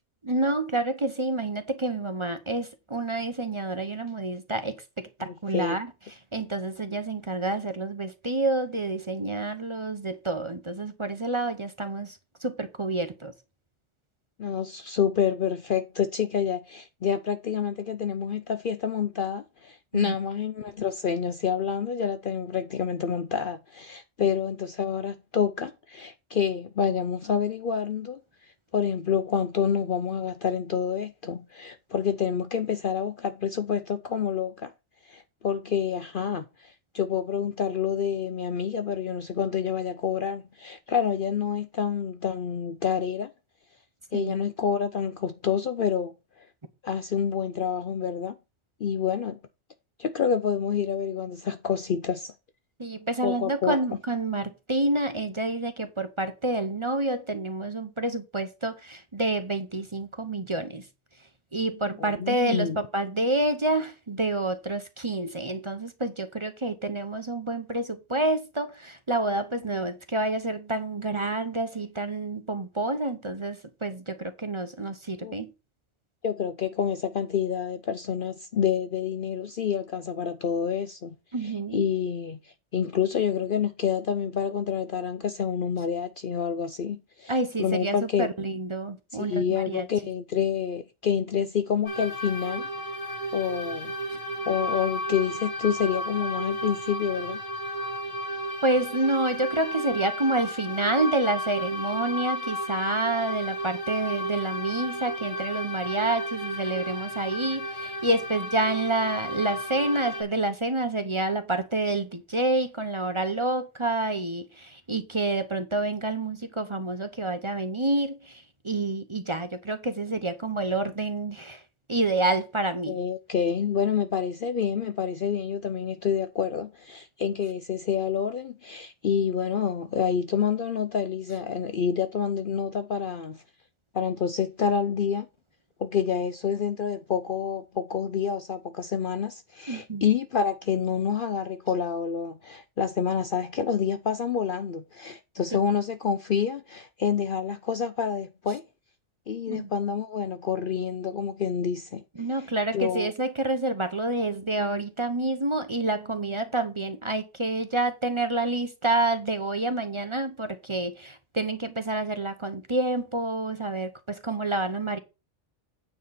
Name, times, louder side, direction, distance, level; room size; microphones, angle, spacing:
voice 1, 0.2-13.3 19.9-20.1 44.1-44.4 52.8-60.9 61.5-75.5 81.3-81.9 87.3-89.9 98.6-121.6 121.9-123.0 139.7-140.1 149.5-149.7 152.2-165.0, right 2 dB, 25° right, 0.9 m, -28 dB
voice 2, 5.2-5.8 14.4-28.2 28.7-34.7 35.1-43.3 44.1-46.1 46.8-48.3 48.8-49.4 50.0-52.3 53.2-53.8 62.0-62.8 75.2-75.3 76.2-81.2 81.4-88.3 89.1-92.7 93.3-93.9 94.5-97.4 122.9-133.4 133.9-135.3 135.8-148.6 149.3-152.0 152.7-153.1, left 7 dB, 55° left, 0.6 m, -28 dB
sound 1, 91.8-110.2, equal, 40° left, 3.5 m, -33 dB
9.2 x 7.3 x 4.2 m
omnidirectional pair, 1.3 m